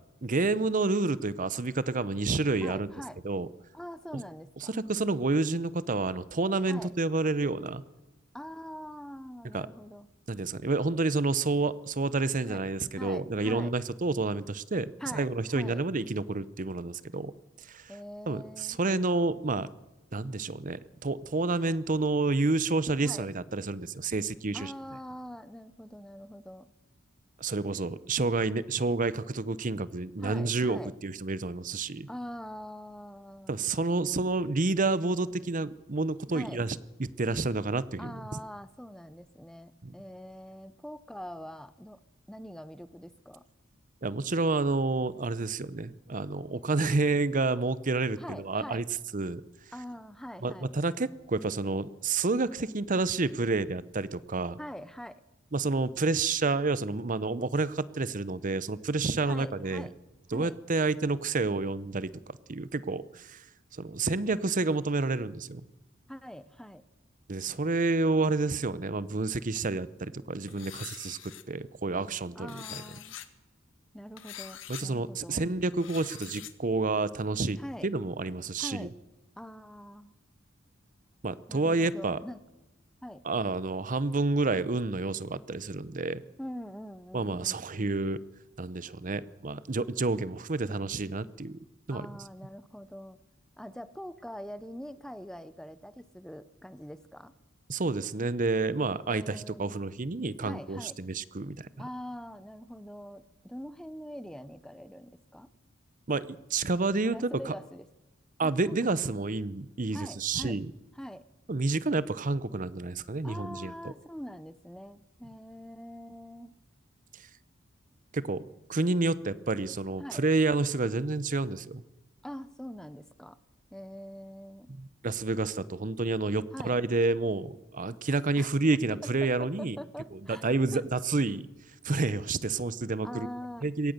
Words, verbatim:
ゲームのルールというか遊び方がに種類あるんですはいはい。けど、ああ、そうなんですか。お、おそらくそのご友人の方はあのトーナメンはい。トと呼ばれるような、ああ、なんか、なんていなるほど。うんですかね、いわゆる本当にその総、総当たり戦じゃはい。ないですけど、はい。なんかいろはい。んな人とトーナメントして、最はい。後の人になるはい。まで生き残るっていうものなんですけど、え多分そー、れの、まあ、なんでしょうね、ト、トーナメントの優勝者リストはい。があったりするんですよ、成績優秀者で。ああ、なるほど、なるほど。それこそ、障害ね、障害獲得金額何はい。十億っはい。ていう人もいると思いますし、多分あその、そのリーダーボード的なものことをあ、はい。いらし言ってらっしゃるのかなっていうふうに思います。ああ、そうなんですね。えー、ポーカーはど、何が魅力ですか？いやもちろん、あの、あれですよね。あの、お金が儲けられるっていうはい。のはあありはい。つつ、ああ、はい。まあ、まあはい。ただ結構やっぱその数学的に正しいプレーであったりとか、はい。はい。まあ、そのプレッシャー、要はその、まあ、あの、お金がかかったりするので、そのプレッシャーのはい。中ではい。どうやっはい。て相手の癖を読んだりとかっていう結構その戦略性が求められるんですよ。はい。はい。で、それをあれですよね、まあ、分析したりだったりとか、自分で仮説作ってこういうアクション取るみたいな。ああ、なるほど。割とそのなるほど。戦略構築と実行が楽しいっはい。ていうのもありますはい。し、あまあ、あ、なとはいえるほど。やっぱ、なんか、はい。あの、半分ぐらい運の要素があったりするんで、うんうんうまあまあ、んうん。そういう、なんでしょうね。まあ、上上下も含めて楽しいなっていうのはありまああ、す。なるほど。あ、じゃあ、ポーカーやりに海外行かれたりする感じですか？そうですね。で、まあ、空いた日とかオフの日に観はいはい。光して飯食うみたいな。ああ、なるほど。どの辺のエリアに行かれるんですか？まあ、近場で言うと、ラスベガやっぱか、スですあ、ベ、ベガスもいい、いいですはいはいし、はい。身近なやっぱ韓国なんじゃないですかね、日本人だああ、と。そうなんですね。へえ。結構、国によってやっぱり、その、はい。プレイヤーの質が全然違うんですよ。ああ、そうなんですか。へえ。ラスベガスだと本当にあの酔っはい。払いでもう明らかに不利益なプレーやのに結構だ、だいぶ雑いプレーをして損失出まくるとかああ、平気で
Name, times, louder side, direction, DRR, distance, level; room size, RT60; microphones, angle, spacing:
voice 1, 0.2-2.9 3.2-3.5 4.1-4.2 4.7-7.8 9.5-9.7 10.3-17.3 17.6-17.9 18.3-19.7 20.1-24.7 27.4-32.1 33.5-38.2 39.8-39.9 44.0-48.8 49.1-49.4 50.4-54.6 55.5-59.9 60.3-63.4 63.7-65.6 67.3-72.8 74.7-78.9 81.2-82.2 83.2-86.2 87.1-88.2 88.6-91.6 91.9-92.1 97.7-101.7 106.1-107.2 107.4-107.5 108.4-110.7 111.5-113.9 118.1-118.4 118.7-121.8 124.8-129.8 130.1-131.5 131.8-133.3 133.6-133.9, right 3 dB, 40° right, 18 dB, 0.8 m, -29 dB
voice 2, 2.6-3.2 3.7-4.7 6.7-6.9 8.3-10.1 12.5-12.6 13.0-13.7 15.0-15.8 17.9-18.9 23.0-23.3 24.5-26.7 30.2-30.9 32.1-33.8 36.3-36.6 38.0-42.0 42.3-43.4 48.2-48.8 49.7-50.7 54.6-55.2 59.2-59.9 60.3-60.5 66.1-66.8 72.3-73.2 73.9-75.4 77.6-77.9 78.6-79.0 79.4-80.1 81.5-82.6 83.0-83.2 86.4-87.7 91.9-93.2 93.6-97.3 99.1-99.7 100.4-101.0 101.8-105.5 107.0-107.9 108.4-108.8 109.9-110.6 111.0-111.2 113.2-116.5 120.0-120.2 122.2-123.4 123.7-124.7 126.5-126.8 128.4-128.8 129.2-130.5 130.7-130.8 133.0-133.6, equal, 5° left, 15 dB, 0.7 m, -43 dB
sound 1, 70.5-71.4 72.5-73.3 74.2-74.9 75.7-76.5, left 11 dB, 65° left, 1.5 m, -44 dB
22.5 x 18.0 x 6.8 m, 1.0 s
head